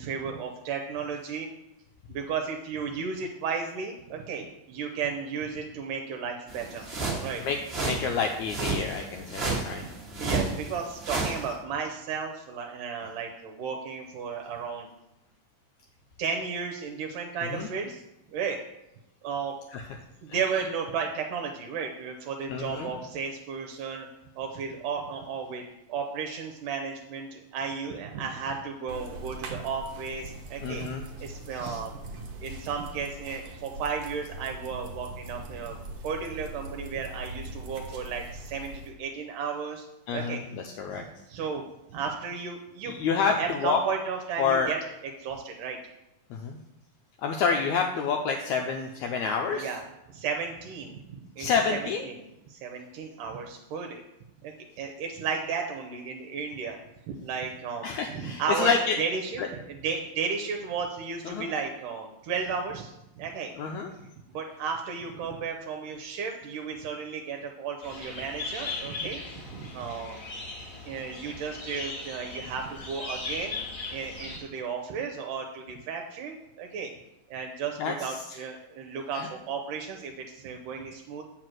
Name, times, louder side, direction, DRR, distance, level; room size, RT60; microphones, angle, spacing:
voice 1, 0.0-1.5 2.1-6.9 7.2-7.4 9.4-9.6 10.2-14.9 16.2-18.0 18.3-18.6 19.2-19.6 20.2-24.1 24.4-25.6 25.9-30.9 31.2-32.0 32.4-35.8 36.0-39.9 40.1-40.4 40.9-41.0 41.3-43.0 43.4-44.8 45.0-45.8 49.5-49.8 50.1-52.2 52.5-54.0 54.4-56.8 57.1-57.9 58.1-59.4 59.7-63.5 64.0-64.1 64.3-70.2 70.9-73.6 73.9-76.9 77.3-81.2, right 5 dB, 80° right, 2 dB, 2.1 m, -34 dB
sound 1, 6.5-11.4, right 3 dB, 40° right, 0.8 m, -32 dB
voice 2, 7.8-9.8 10.3-10.4 17.4-17.7 19.7-19.8 20.3-20.4 22.5-22.9 30.6-31.0 31.6-31.8 40.1-41.0 42.9-43.8 44.4-44.7 46.3-46.6 47.2-49.7 51.4-52.1 57.8-59.0 59.4-59.5 61.2-61.5 63.6-63.9 77.8-78.1 79.1-79.3, left 5 dB, 85° left, 2 dB, 1.7 m, -28 dB
sound 2, 28.9-38.9, right 2 dB, 65° right, 1.5 m, -42 dB
sound 3, 67.8-74.4, left 3 dB, 40° left, 1.5 m, -38 dB
7.6 x 5.0 x 6.2 m, 0.91 s
omnidirectional pair, 3.9 m